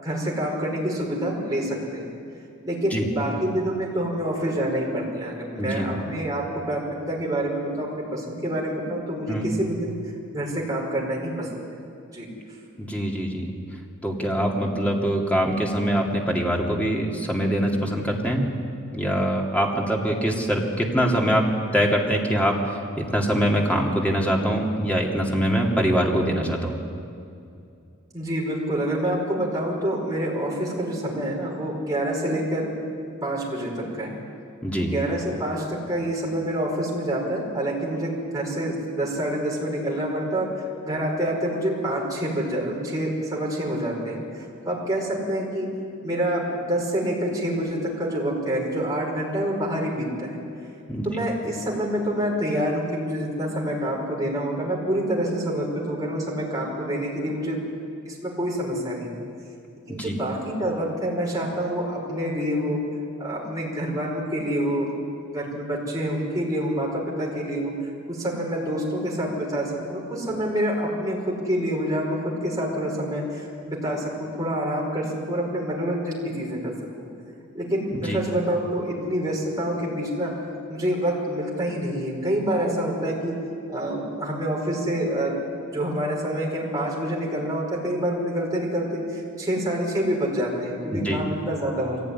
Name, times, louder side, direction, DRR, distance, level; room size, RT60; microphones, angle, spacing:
voice 1, 0.0-2.1 2.6-9.9 10.3-11.5 12.1-12.3 28.1-32.7 33.2-34.2 34.8-45.7 46.0-50.4 51.0-57.6 58.1-59.2 59.9-62.8 63.2-64.9 65.3-67.7 68.1-77.1 77.5-80.3 80.7-83.3 83.7-85.3 85.7-92.0, right 1 dB, 15° right, -3 dB, 5.3 m, -27 dB
voice 2, 5.6-5.9 9.3-9.5 12.8-13.5 14.0-18.5 18.9-21.4 21.7-22.7 23.1-26.8 34.6-34.9 50.9-51.1 60.0-60.2 77.9-78.2 90.9-91.2, equal, 5° left, -1 dB, 2.6 m, -23 dB
23.0 x 16.5 x 9.8 m, 2.5 s
head